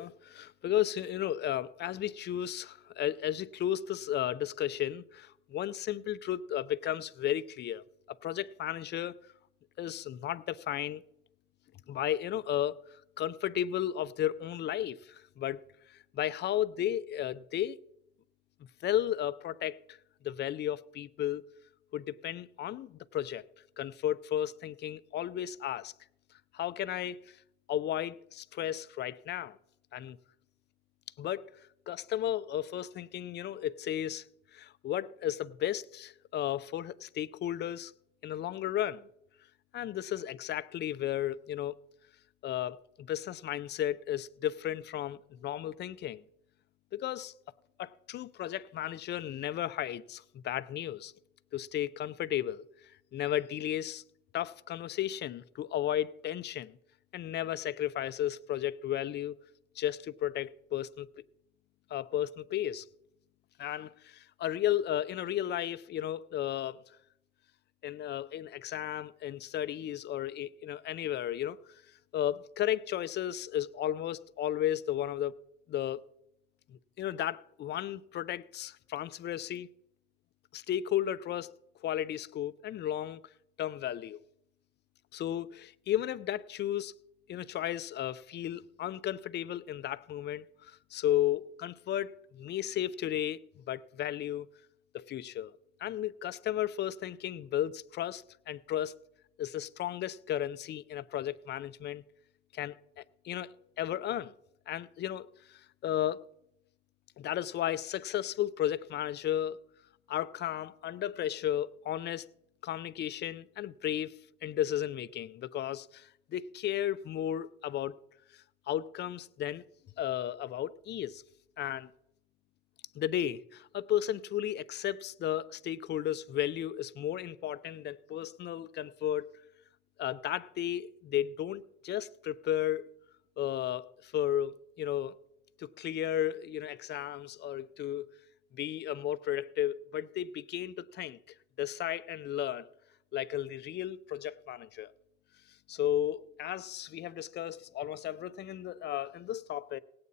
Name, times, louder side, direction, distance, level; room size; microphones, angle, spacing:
voice 1, 0.0-7.8 8.2-9.1 9.8-11.0 11.9-15.6 15.9-17.8 18.8-20.0 20.2-21.4 21.9-23.4 23.8-25.9 26.5-27.4 27.7-29.6 29.9-30.2 31.2-31.4 31.9-34.2 34.5-37.9 38.2-39.1 39.7-41.8 42.4-46.2 46.9-47.3 47.8-51.1 51.5-54.0 54.3-56.7 57.1-59.4 59.8-61.1 61.9-62.9 63.6-66.8 67.8-71.6 72.1-75.3 75.7-76.0 76.7-79.7 80.5-81.5 81.8-83.2 83.6-84.2 85.1-86.9 87.3-93.4 93.7-94.5 94.9-95.5 95.8-99.0 99.4-102.0 102.5-104.3 104.7-106.2 107.2-109.6 110.1-112.2 112.6-114.1 114.4-118.0 118.3-119.6 120.0-121.2 121.6-121.9 122.9-129.3 130.0-132.8 133.4-135.1 135.6-138.1 138.5-141.2 141.6-142.7 143.1-144.9 145.7-149.8, left 11 dB, 55° left, 0.6 m, -34 dB
18.0 x 8.6 x 4.1 m
cardioid pair, 95°, 21 cm